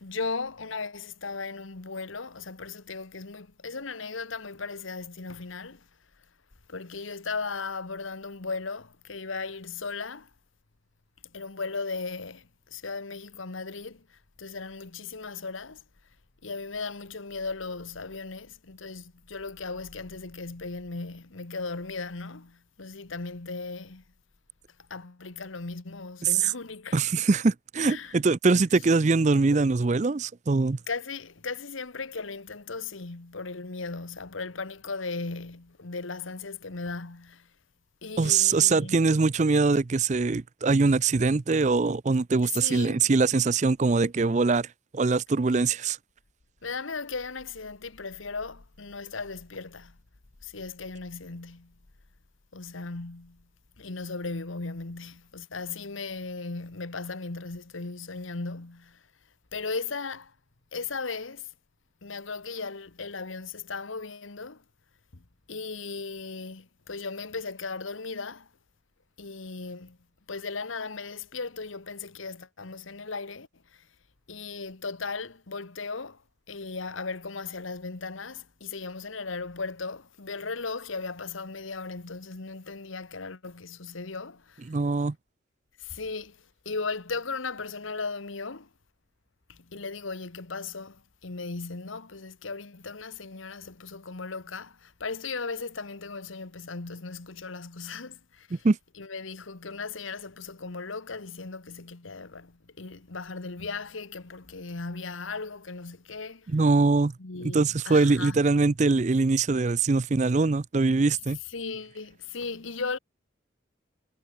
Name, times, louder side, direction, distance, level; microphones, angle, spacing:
voice 1, 0.0-5.9 6.7-10.3 11.3-15.8 16.4-24.0 24.9-27.0 27.8-28.2 29.5-29.6 30.9-37.5 38.0-39.0 42.4-43.0 45.5-45.7 46.6-50.0 50.4-51.7 52.5-53.4 53.8-59.0 59.5-60.3 60.7-61.5 62.0-64.6 65.1-68.5 69.2-70.0 70.3-73.9 74.3-76.2 76.5-84.7 85.8-88.7 89.5-98.7 99.0-106.5 107.2-108.4 111.5-113.0, left 4 dB, 90° left, 1.4 m, -37 dB
voice 2, 26.9-30.8 38.2-44.7 44.9-46.0 84.7-85.1 98.5-98.8 106.5-107.1 107.4-111.4, right 3 dB, 35° right, 0.5 m, -23 dB
head